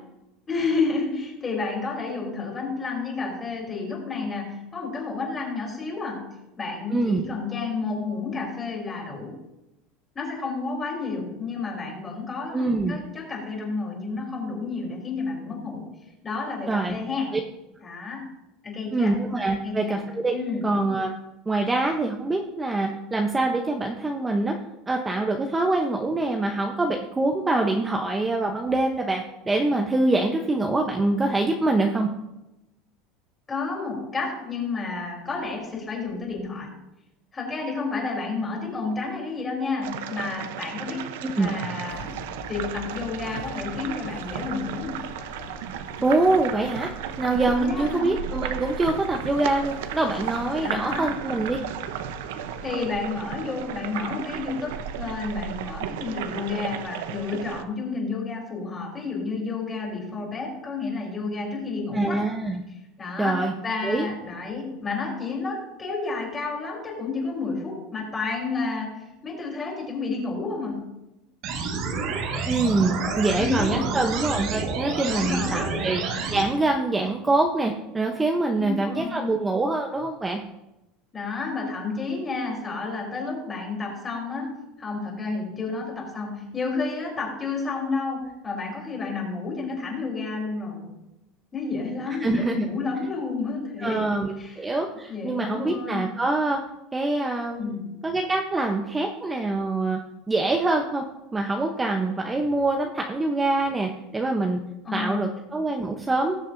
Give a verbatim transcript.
Thì bạn có thể dùng thử bánh flan với cà phê, thì lúc này nè, có một cái hũ bánh flan nhỏ xíu à, bạn chỉ Ừm, cần chan một muỗng cà phê là đủ. Nó sẽ không có quá nhiều, nhưng mà bạn vẫn có ừm, cái chất cà phê trong người nhưng nó không đủ nhiều để khiến cho bạn bị mất ngủ. Đó là về cà rồi, phê ha. lý. Đó, ô kê chưa? Ừm, nhưng mà Ô về kê cà chưa? phê đi, Ừm. còn, ờ, ngoài ra thì hổng biết là làm sao để cho bản thân mình á, ờ, tạo được cái thói quen ngủ nè mà hổng có bị cuốn vào điện thoại, ờ, vào ban đêm nè bạn, để mà thư giãn trước khi ngủ á, bạn có thể giúp mình được không? Có một cách nhưng mà có lẽ sẽ phải dùng tới điện thoại. Thật ra thì không phải là bạn mở tiếng ồn trắng hay cái gì đâu nha, mà bạn có biết Ừm. là việc tập yoga có thể khiến cho bạn dễ hơn ngủ hông? Ồ, vậy hả? Nào giờ mình chưa có biết, mình cũng chưa có tập yoga luôn. Đâu bạn nói rõ Đó. hơn cho mình đi. Thì bạn mở vô bạn mở cái YouTube lên, bạn mở cái chương trình yoga và lựa chọn chương trình yoga phù hợp, ví dụ như yoga before bed, có nghĩa là yoga trước khi đi ngủ á. À, Đó, rồi, hợp lý. và đấy, mà nó chỉ nó kéo dài cao lắm chắc cũng chỉ có mười phút, mà toàn là mấy tư thế cho chuẩn bị đi ngủ không à. Ừm, dễ vào giấc hơn, đúng hông? Thôi nói chung là mình tập thì giãn gân, giãn cốt nè, rồi nó khiến mình, à, Đúng cảm giác là rồi. buồn ngủ hơn, đúng hông bạn? Đó, và thậm chí nha, sợ là tới lúc bạn tập xong á hông, thật ra thì chưa nói tới tập xong, nhiều khi á tập chưa xong đâu, mà bạn có khi bạn nằm ngủ trên cái thảm yoga luôn rồi. Nó dễ lắm, dễ ngủ lắm luôn á, thiệt, Ờ, mình hiểu, dễ nhưng mà ngủ hổng biết là hơn. có cái, a, Ừm. có cái cách làm khác nào, ờ, dễ hơn hông? Mà hổng có cần phải mua tấm thảm yoga nè, để mà mình Ờ. tạo được cái thói quen ngủ sớm.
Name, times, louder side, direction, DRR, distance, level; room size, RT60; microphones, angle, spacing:
voice 1, 0.5-9.4 10.2-15.9 16.2-17.4 17.8-18.3 18.6-19.2 19.5-20.0 20.3-20.7 33.5-36.8 37.3-42.2 42.5-45.0 47.6-48.1 50.6-51.1 52.6-62.3 63.0-70.9 73.0-74.0 75.0-76.0 78.6-79.4 81.1-91.0 91.5-94.1 94.4-94.7 95.1-96.1 97.6-98.0 104.8-105.3, left 4 dB, 20° left, -1 dB, 3.6 m, -31 dB
voice 2, 6.9-7.3 12.5-13.0 16.7-17.0 17.3-17.4 18.9-20.3 20.6-21.1 21.5-24.5 24.9-32.1 41.2-41.5 46.0-46.9 47.2-51.6 61.9-62.6 63.2-63.5 63.8-64.1 72.4-76.0 76.3-80.4 92.2-92.7 93.8-96.6 96.9-97.7 98.0-100.0 100.3-101.0 101.3-104.6 104.9-106.3, right 2 dB, 10° right, 2 dB, 0.8 m, -24 dB
sound 1, 39.8-57.6, right 10 dB, 85° right, 0.7 m, -34 dB
sound 2, 41.9-52.7, left 3 dB, 50° left, 2.5 m, -43 dB
sound 3, 71.4-76.4, right 4 dB, 55° right, 1.9 m, -29 dB
19.0 x 7.3 x 2.6 m, 0.94 s
supercardioid pair, 140°, 0 cm